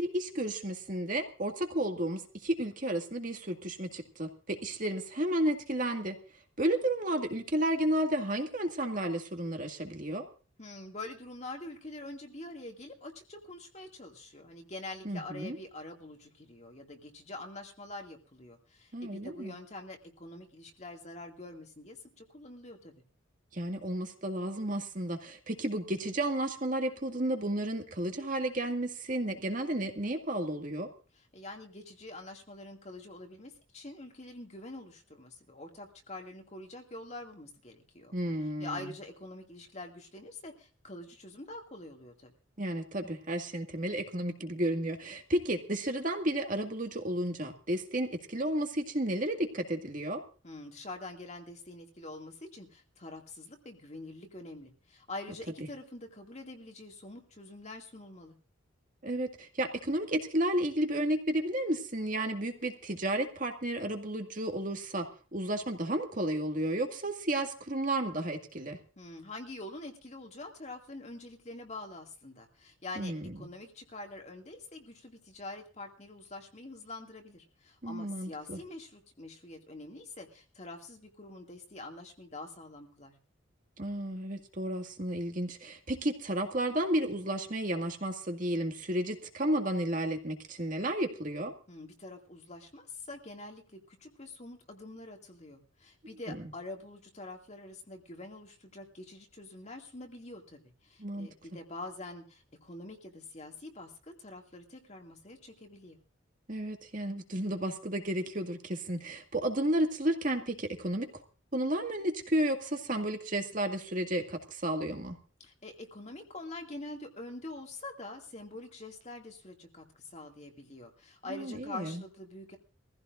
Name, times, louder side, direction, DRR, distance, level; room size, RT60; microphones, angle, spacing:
voice 1, 0.0-6.2 6.6-10.3 15.0-15.6 18.9-19.5 23.5-30.9 38.1-38.9 42.6-50.2 59.0-68.8 73.0-73.5 77.8-78.6 83.8-91.5 96.3-96.4 101.0-101.3 106.5-111.2 111.5-115.2 121.3-122.0, right 1 dB, 40° right, 4 dB, 2.0 m, -32 dB
voice 2, 10.6-22.9 31.2-38.1 38.6-42.3 50.4-58.4 69.0-83.1 91.7-106.0 115.4-122.6, left 2 dB, 35° left, 3 dB, 2.3 m, -45 dB
23.0 x 15.5 x 2.6 m, 0.36 s
head